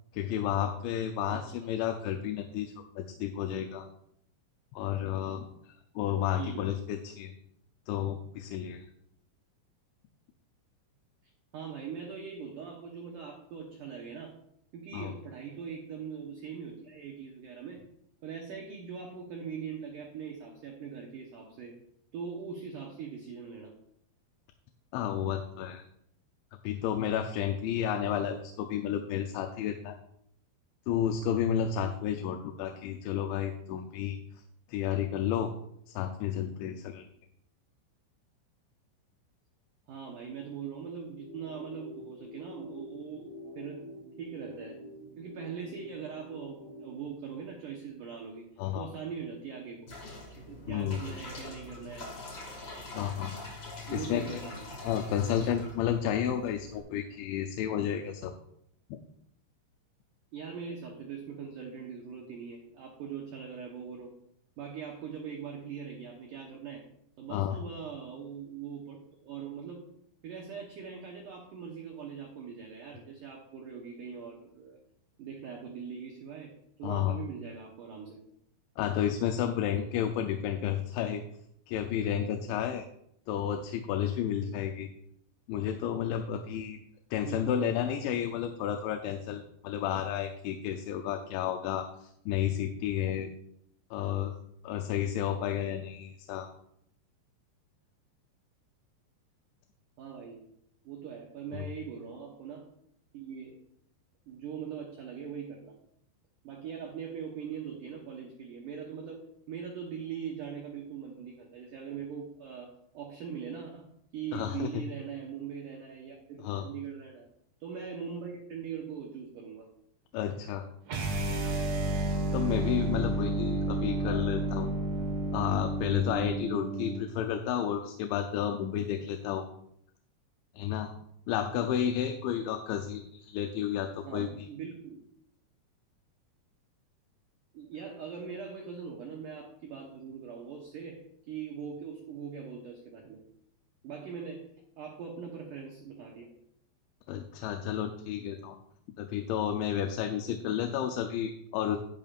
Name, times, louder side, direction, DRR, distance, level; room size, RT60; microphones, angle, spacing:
voice 1, 0.1-3.8 4.7-7.3 7.9-8.8 14.9-15.1 24.9-25.9 26.6-30.0 30.9-34.2 34.7-35.5 35.9-37.1 48.6-48.9 50.7-51.0 52.9-53.3 53.9-54.4 54.8-58.3 58.9-59.0 67.3-67.6 76.8-77.2 78.8-81.2 81.7-82.9 83.3-84.9 85.5-86.8 87.1-93.3 93.9-94.3 94.6-96.5 101.5-101.7 114.3-114.8 116.4-116.7 120.1-120.6 122.3-124.7 125.3-129.5 130.6-130.9 131.3-134.5 147.1-148.6 149.0-151.8, left 9 dB, 80° left, 5 dB, 2.9 m, -31 dB
voice 2, 1.3-1.7 6.3-6.6 11.5-14.4 14.7-17.8 18.2-21.7 22.1-23.7 39.9-43.8 44.2-44.8 45.2-49.9 50.4-52.2 53.9-54.7 60.3-64.1 64.6-66.8 67.2-69.9 70.2-74.8 75.2-78.2 87.1-87.7 100.0-100.4 100.8-102.6 103.1-103.6 104.3-105.7 106.4-117.3 117.6-119.7 124.3-124.5 128.9-129.0 134.0-135.0 137.5-143.2 143.8-144.5 144.8-146.3, right 7 dB, 85° right, 0 dB, 1.8 m, -41 dB
sound 1, 41.0-47.0, left 1 dB, 45° right, 2.5 m, -47 dB
sound 2, 49.9-56.8, left 2 dB, 40° left, 1.8 m, -44 dB
sound 3, 120.9-127.0, right 1 dB, 65° right, 1.7 m, -31 dB
12.0 x 10.5 x 2.5 m, 0.73 s
omnidirectional pair, 5.4 m